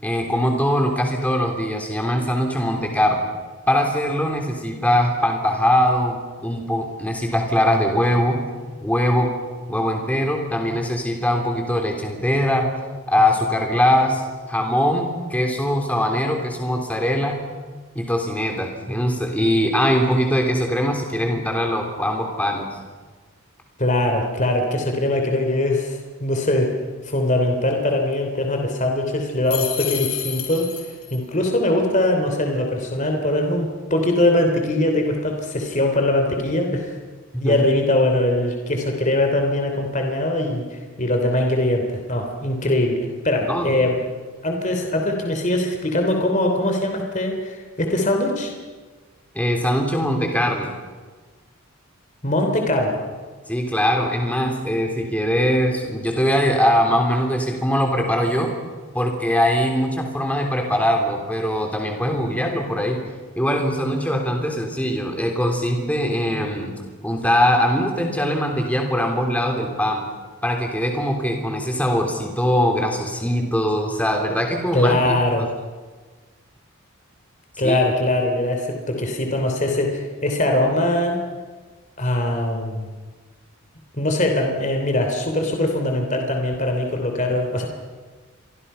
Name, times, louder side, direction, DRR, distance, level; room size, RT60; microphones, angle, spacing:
voice 1, 0.0-3.2 3.7-8.4 8.8-9.3 9.7-12.7 13.1-14.2 14.5-17.4 17.9-22.6 37.4-37.6 43.5-43.8 49.3-50.7 53.5-58.5 58.9-63.0 63.4-66.7 67.0-70.0 70.4-75.0 77.6-77.8, equal, 5° left, 2 dB, 3.3 m, -21 dB
voice 2, 23.8-26.7 27.0-36.9 37.4-44.0 44.4-48.5 52.2-53.0 74.7-75.5 77.6-81.2 82.0-82.9 83.9-87.7, left 1 dB, 35° left, 3 dB, 3.1 m, -22 dB
sound 1, 29.5-31.2, left 11 dB, 75° left, 4.8 m, -29 dB
29.5 x 25.0 x 5.7 m, 1.4 s
head